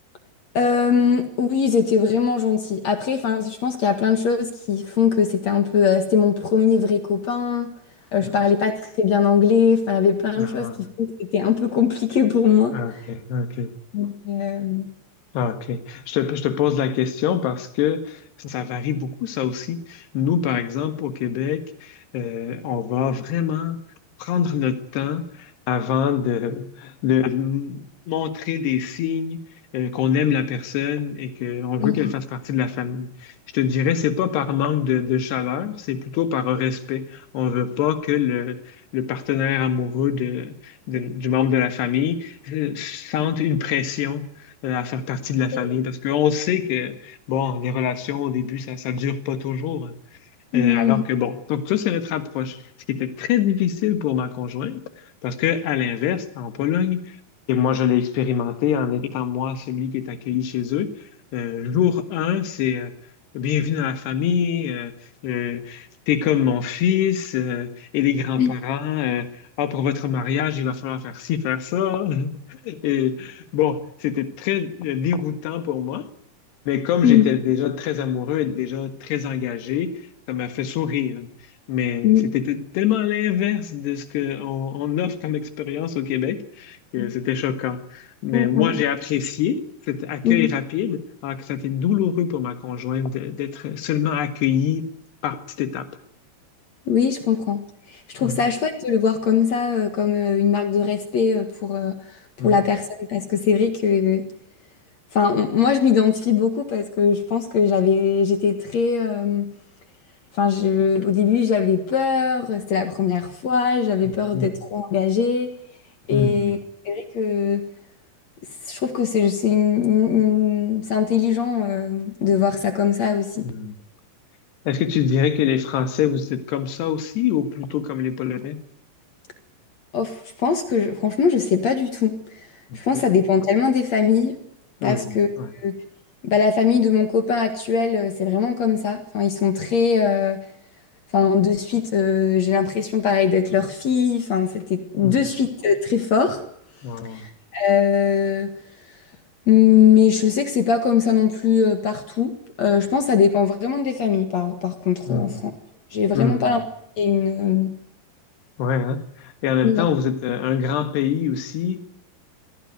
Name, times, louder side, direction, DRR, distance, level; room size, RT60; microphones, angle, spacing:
voice 1, 0.5-7.7 8.1-12.7 13.9-14.9 31.8-32.1 45.6-45.7 50.5-51.0 68.4-68.5 77.0-77.3 82.0-82.3 87.0-87.1 88.3-88.8 90.2-90.5 96.9-97.6 97.9-101.9 102.4-104.2 105.1-109.5 110.3-115.5 116.1-116.6 116.9-117.6 118.7-123.5 129.9-132.1 132.7-134.3 134.8-135.3 135.6-135.7 136.2-140.4 141.1-146.4 147.1-148.5 149.5-155.5 155.9-156.6 157.0-157.7 159.6-159.9, left 7 dB, 50° left, 7 dB, 2.3 m, -20 dB
voice 2, 10.4-10.8 12.7-13.7 15.3-23.8 24.2-29.4 29.7-49.9 50.5-52.6 52.9-54.8 55.2-57.2 57.5-60.9 61.3-62.9 63.3-64.9 65.2-69.3 69.6-76.1 76.7-79.9 80.3-81.3 81.7-89.6 89.9-94.9 95.2-95.9 98.2-98.4 102.4-102.6 114.0-114.6 116.1-116.6 123.4-123.8 124.7-128.6 132.7-133.0 134.8-135.5 145.0-145.3 146.8-147.3 155.1-155.4 156.1-156.6 158.6-161.8, left 8 dB, 75° left, 10 dB, 3.7 m, -24 dB
22.5 x 16.5 x 9.5 m, 0.72 s
omnidirectional pair, 4.9 m